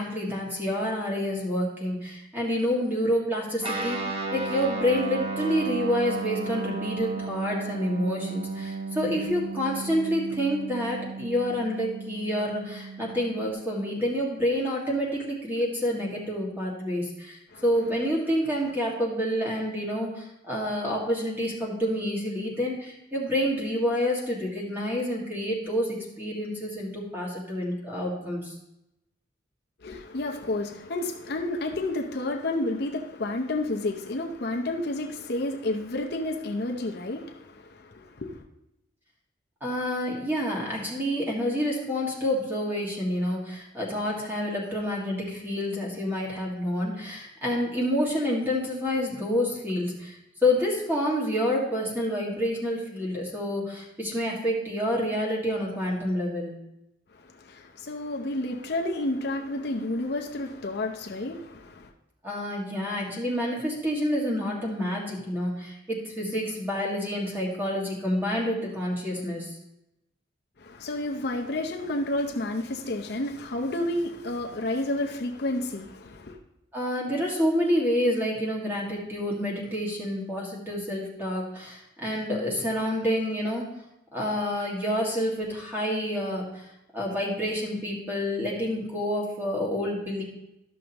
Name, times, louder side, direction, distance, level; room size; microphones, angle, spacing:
voice 1, 0.0-28.5 39.6-56.6 62.2-69.6 76.7-83.7 84.1-86.7 86.9-90.2, equal, 10° right, 1.9 m, -28 dB
Guitar, 3.6-13.5, right 3 dB, 30° right, 0.9 m, -34 dB
voice 2, 29.8-38.4 57.1-61.9 70.6-76.4, left 2 dB, 60° left, 0.7 m, -30 dB
12.5 x 6.3 x 2.9 m
head